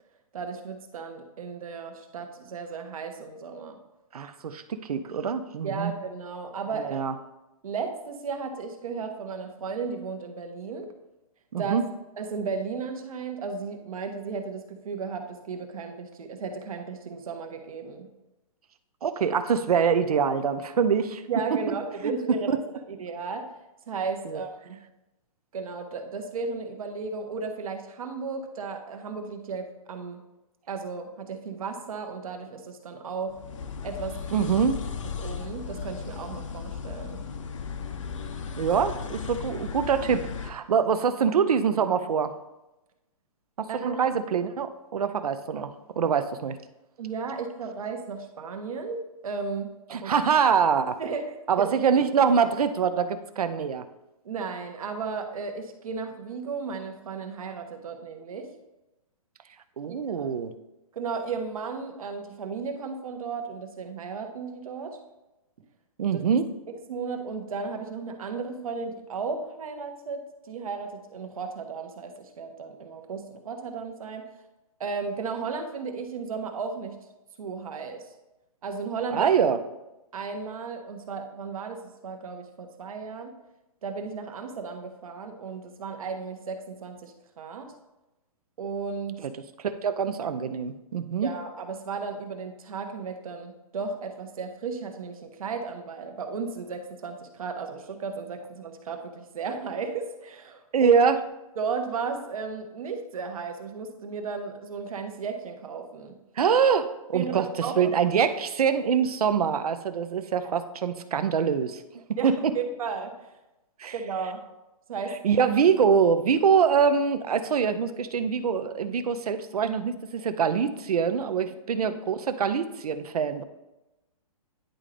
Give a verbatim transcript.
Dadurch wird es dann in der Stadt sehr, sehr heiß im Sommer. Ach, so stickig, oder? Mhm. Ja, genau. Aber Ja. letztes Jahr hatte ich gehört von meiner Freundin, die wohnt in Berlin, dass Mhm. es in Berlin anscheinend, also sie meinte, sie hätte das Gefühl gehabt, es gäbe keinen richtig, es hätte keinen richtigen Sommer gegeben. Okay, ach, das wäre ja ideal dann für mich. Ja, genau, für dich wäre das dann ideal. Das heißt, Ja. ähm, genau, da, das wäre eine Überlegung. Oder vielleicht Hamburg, da Hamburg liegt ja am, also hat ja viel Wasser und dadurch ist es dann auch etwas kühler Mhm. oben. Das könnte ich mir auch noch vorstellen. Ja, ist so gu guter Tipp. Wa was hast denn du diesen Sommer vor? Hast du schon Ähm, Reisepläne oder verreist du noch? Oder weißt du es nicht? ja, ich verreise nach Spanien. Ähm, und Haha! Aber sicher nicht nach Madrid, weil da gibt's kein Meer. Nein, aber äh, ich gehe nach Vigo. Meine Freundin heiratet dort nämlich. Oh. Genau, ihr Mann, ähm, die Familie kommt von dort und deswegen heiraten die dort. Das ist Mhm. nächsten Monat. Und dann habe ich noch eine andere Freundin, die auch heiratet. Die heiratet in Rotterdam. Das heißt, ich werde dann im August in Rotterdam sein. Ähm, genau, Holland finde ich im Sommer auch nicht zu heiß. Also in Holland war Ah ich ja. einmal, und zwar, wann war das? Das war, glaube ich, vor zwei Jahren. Da bin ich nach Amsterdam gefahren und es waren eigentlich sechsundzwanzig Grad. Und Ja, das klingt ja ganz angenehm. ja, Mhm. aber es war dann über den Tag hinweg dann doch etwas sehr frisch. Ich hatte nämlich ein Kleid an, weil bei uns sind sechsundzwanzig Grad, also in Stuttgart sind sechsundzwanzig Grad wirklich sehr heiß. Und Ja. dort war es ähm, nicht sehr heiß und ich musste mir dann so ein kleines Jäckchen kaufen. Um Wäre das Gottes Willen, auch, ein Jäckchen im Sommer. Also das ist ja fast schon skandalös. ja, auf jeden Fall. Genau. Das heißt, Ja, Vigo. Vigo, ähm, also ja, ich muss gestehen, Vigo, in Vigo selbst war ich noch nicht, das ist ja Galicien, aber ich bin ja großer Galicien-Fan.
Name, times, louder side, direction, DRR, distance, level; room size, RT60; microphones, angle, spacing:
voice 1, 0.3-3.8 5.6-7.0 7.6-10.9 11.6-11.7 12.2-18.1 21.3-22.6 22.9-23.5 23.9-24.8 25.5-30.2 30.7-33.4 33.8-34.5 35.2-37.2 43.7-43.9 47.0-49.7 50.0-50.1 51.0-51.7 54.2-58.5 60.1-60.3 60.9-65.0 66.7-74.3 74.8-77.0 77.4-78.1 78.6-79.3 80.1-83.3 83.8-87.7 88.6-89.2 91.2-100.9 101.6-106.2 107.1-108.0 110.4-110.5 112.2-113.3 113.9-114.4 114.9-115.5 121.7-121.9, right 5 dB, 70° right, 5 dB, 1.1 m, -34 dB
voice 2, 4.1-5.9 6.8-7.1 11.5-11.8 19.0-21.2 21.5-21.8 24.3-24.4 34.3-34.8 38.6-42.3 43.6-46.6 49.9-51.0 51.5-53.8 59.8-60.5 66.0-66.5 79.1-79.6 89.2-89.3 89.6-91.3 100.7-101.2 106.4-111.8 112.2-112.5 113.8-113.9 115.2-123.4, right 6 dB, 90° right, 10 dB, 0.6 m, -24 dB
sound 1, 33.3-40.5, left 6 dB, 60° left, 0.7 m, -36 dB
10.0 x 3.8 x 3.3 m, 0.97 s
hypercardioid pair, 165°, 19 cm